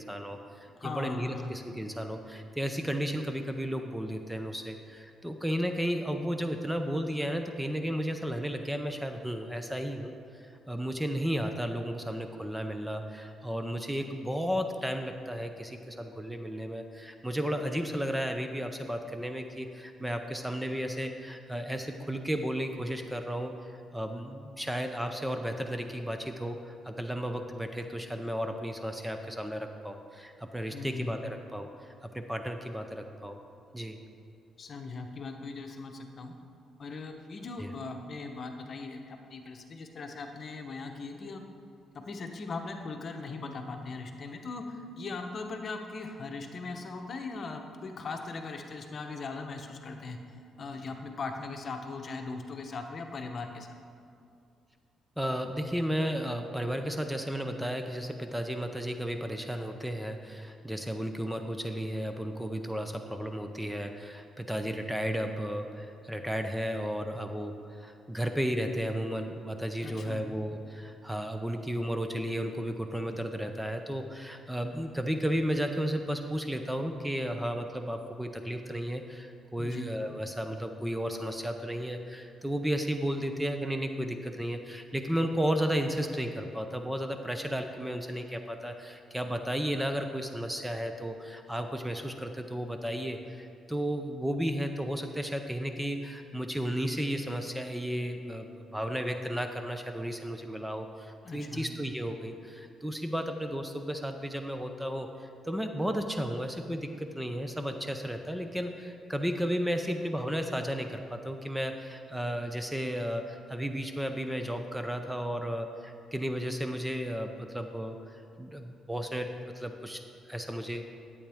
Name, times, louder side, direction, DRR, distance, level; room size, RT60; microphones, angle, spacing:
voice 1, 0.0-33.4 33.7-34.0 37.6-37.7 55.2-120.9, equal, 5° right, 6 dB, 0.5 m, -34 dB
voice 2, 0.7-1.5 30.7-31.1 34.6-36.3 36.8-41.4 41.9-50.2 50.6-53.7 69.8-70.2 79.6-79.9 101.2-101.7, left 3 dB, 50° left, 4 dB, 0.9 m, -39 dB
11.5 x 8.5 x 3.5 m, 2.4 s
cardioid pair, 90°, 0 cm